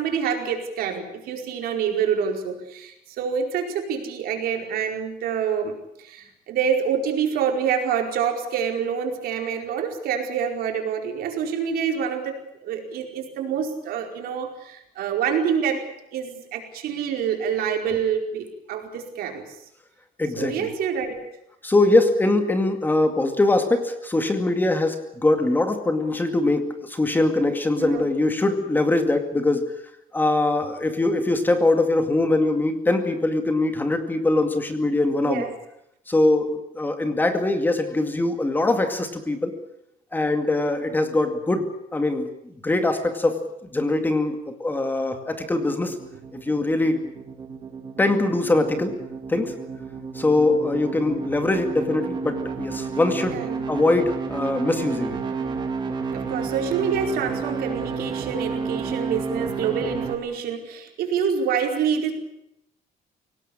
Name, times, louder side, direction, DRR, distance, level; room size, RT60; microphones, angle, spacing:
voice 1, 0.0-15.8 16.1-19.6 20.4-21.2 27.8-28.0 35.2-35.5 37.0-37.2 53.3-53.7 55.4-55.7 56.1-62.1, right 7 dB, 80° right, 3 dB, 4.8 m, -27 dB
voice 2, 20.2-20.7 21.6-29.7 30.1-35.4 36.1-39.5 40.1-43.4 43.7-46.0 46.4-47.0 48.0-49.0 49.3-49.6 50.1-53.4 53.7-55.2, left 2 dB, 10° left, 7 dB, 2.1 m, -22 dB
sound 1, 45.5-60.2, right 5 dB, 30° right, 3.1 m, -31 dB
23.5 x 18.5 x 8.7 m, 0.81 s
cardioid pair, 170°, 16 cm